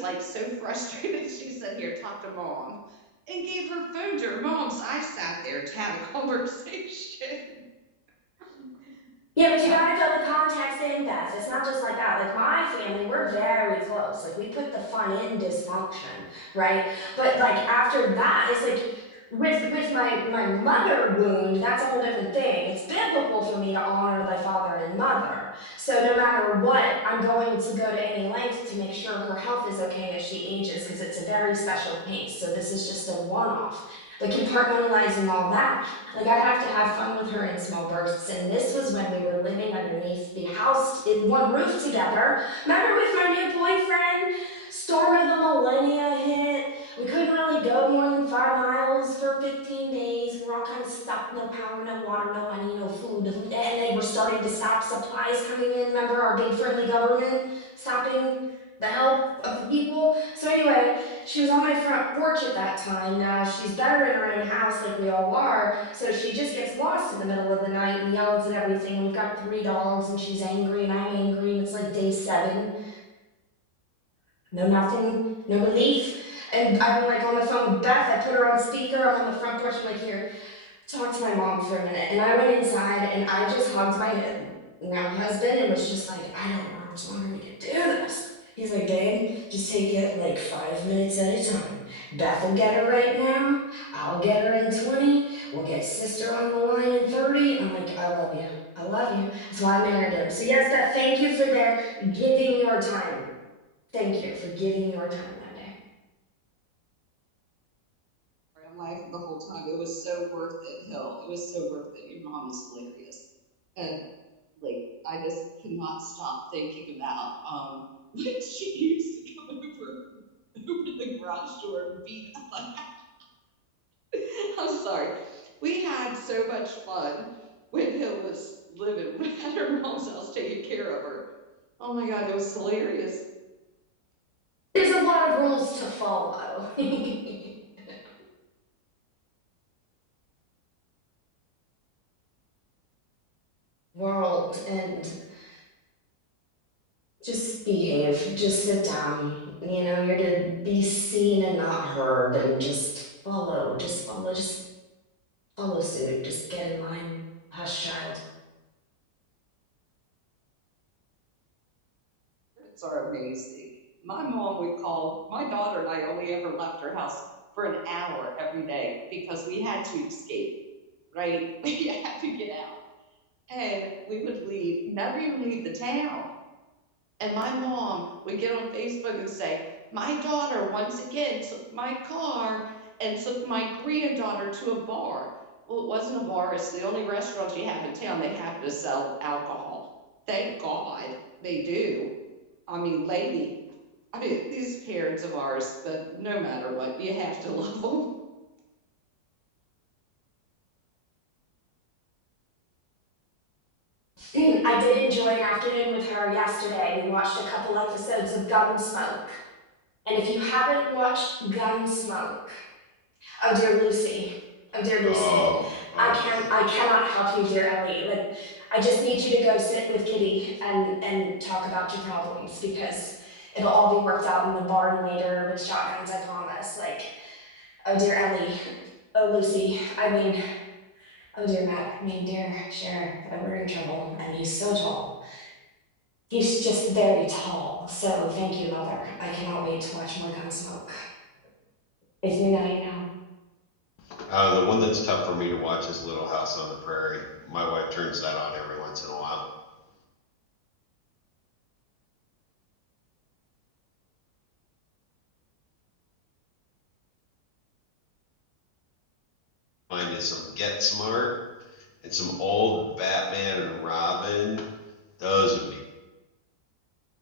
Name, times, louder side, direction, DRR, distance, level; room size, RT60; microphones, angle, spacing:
voice 1, 0.0-3.0 3.3-7.4 8.4-9.1 9.6-9.8 108.6-113.2 113.8-114.0 114.6-114.8 115.0-115.4 115.6-117.8 118.1-119.9 120.7-122.8 124.1-127.2 127.7-131.2 131.8-133.2 162.6-163.7 164.0-167.2 167.6-170.5 171.1-172.8 173.5-176.2 177.2-179.6 179.9-185.3 185.7-189.8 190.3-191.1 191.4-192.1 192.7-193.5 194.1-198.1, right 3 dB, 75° right, 0 dB, 1.2 m, -31 dB
voice 2, 9.4-58.3 58.8-73.0 74.5-75.2 75.5-84.5 84.8-88.2 88.6-103.3 103.9-105.7 134.7-137.5 143.9-145.6 147.2-154.6 155.6-157.2 157.5-158.1 204.2-209.4 210.0-212.6 213.2-214.3 214.7-228.7 229.1-230.6 231.0-235.5 236.3-241.0 242.2-243.1, equal, 65° left, -9 dB, 0.4 m, -25 dB
voice 3, 215.0-216.2 244.1-249.4 259.9-261.3 262.0-264.7 265.2-265.8, left 3 dB, 80° left, 2 dB, 1.3 m, -27 dB
4.1 x 3.2 x 2.4 m, 1.1 s
omnidirectional pair, 1.9 m